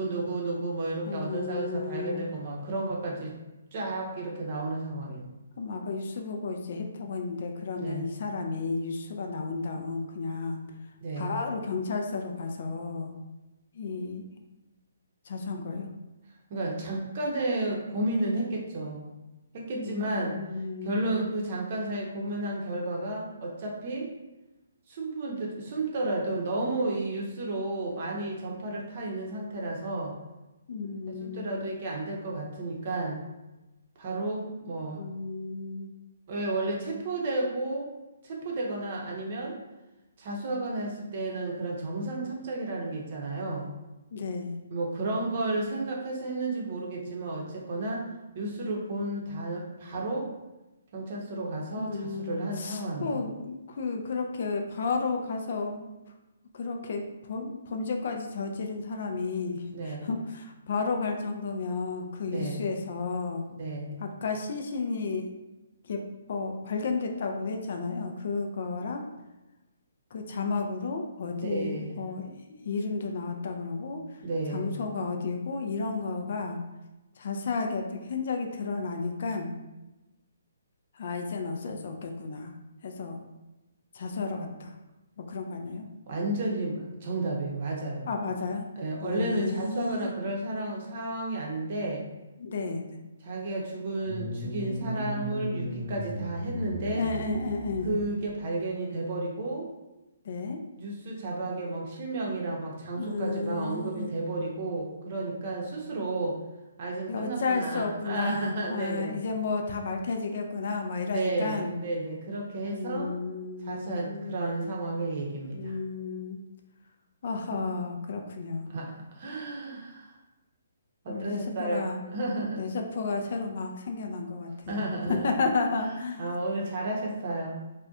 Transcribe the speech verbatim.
누구 누구 뭐 이렇게 음. 어떤 사회에서 발견된 거 막 그런 것까지 쫙 이렇게 나오는 상황이에요. 아까 뉴스 보고 이제 했다고 했는데 그러면 네. 이 사람이 뉴스가 나온 다음 그냥 네. 바로 경찰서로 가서 이 자수한 거예요. 그러니까 잠깐의 고민은 했겠죠. 했겠지만 음. 결론 그 잠깐의 고민한 결과가 어차피 숨, 숨더라도 너무 이 뉴스로 많이 전파를 타 있는 상태라서 음. 숨더라도 이게 안 될 것 같으니까 바로 뭐 왜 원래 체포되고 체포되거나 아니면 자수하거나 했을 때는 그런 정상 참작이라는 게 있잖아요. 네. 뭐 그런 걸 생각해서 했는지 모르겠지만 어쨌거나 뉴스를 본 다 바로 경찰서로 가서 자수를 한 상황이에요. 어, 그 그렇게 바로 가서 그렇게 범, 범죄까지 저지른 사람이 네. 바로 갈 정도면 그 네. 뉴스에서 네. 아까 시신이 이게 어, 발견됐다고 했잖아요. 그거랑 그 자막으로 어디 네. 어, 이름도 나왔다 그러고 네. 장소가 어디고 이런 거가 자세하게 흔적이 드러나니까 아 이제는 어쩔 수 없겠구나 해서 자수하러 갔다. 뭐 그런 거 아니에요? 완전히 정답이에요. 맞아요. 아 맞아요? 네, 원래는 자수하거나 그럴 사람, 상황이 아닌데 네. 자기가 죽은, 죽인 사람을 읽기까지 다 했는데 네, 네, 네. 그게 발견이 돼버리고 네. 뉴스 자막에 막 실명이랑 막 장소까지 음. 막 언급이 돼버리고 그러니까 스스로 아 이제 어쩔 수 없구나. 아, 아, 이제 뭐 다 밝혀지겠구나 막 이러니까 네네 네, 네. 그렇게 해서 음. 자수한 그런 상황의 얘기입니다. 음. 아하 그렇군요. 아. 어떠셨어요? 뇌세포가 새로 막 생겨난 것 같아요. 아, 오늘 잘하셨어요.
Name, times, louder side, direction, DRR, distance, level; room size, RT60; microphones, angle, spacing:
voice 1, 0.0-3.4 3.7-5.2 7.8-8.1 11.0-11.4 16.5-19.1 19.5-20.4 20.8-24.1 24.9-30.2 31.1-33.2 34.0-35.0 36.3-37.9 38.2-39.6 40.2-43.7 44.7-48.1 48.3-50.3 50.9-53.2 59.7-60.1 62.2-62.6 63.6-64.0 71.4-72.0 74.2-74.8 86.1-88.1 88.8-92.1 93.2-97.1 97.8-99.7 100.8-106.4 106.8-109.2 111.0-113.2 113.6-115.8 118.7-120.1 121.0-122.6 124.7-125.5 126.2-127.6, right 2 dB, 45° right, -1 dB, 0.6 m, -32 dB
voice 2, 1.1-2.3 5.6-10.6 11.2-13.2 13.8-14.2 15.3-15.9 19.8-21.2 30.7-31.7 35.0-35.9 44.1-44.6 51.8-55.9 56.5-63.4 64.0-65.3 65.9-66.0 66.3-69.0 70.1-74.0 74.5-76.6 77.2-79.6 81.0-82.5 82.8-83.2 83.9-84.7 85.2-85.8 88.1-88.7 89.0-90.1 92.4-92.8 96.9-97.9 100.2-100.6 103.0-104.1 107.1-111.7 112.7-114.4 115.5-116.4 117.2-118.7 121.1-122.0 122.6-126.3, left 4 dB, 55° left, 3 dB, 0.3 m, -32 dB
sound 1, 94.0-98.4, right 1 dB, ahead, 0.7 m, -36 dB
2.5 x 2.1 x 2.3 m, 1.0 s
hypercardioid pair, 145°, 0 cm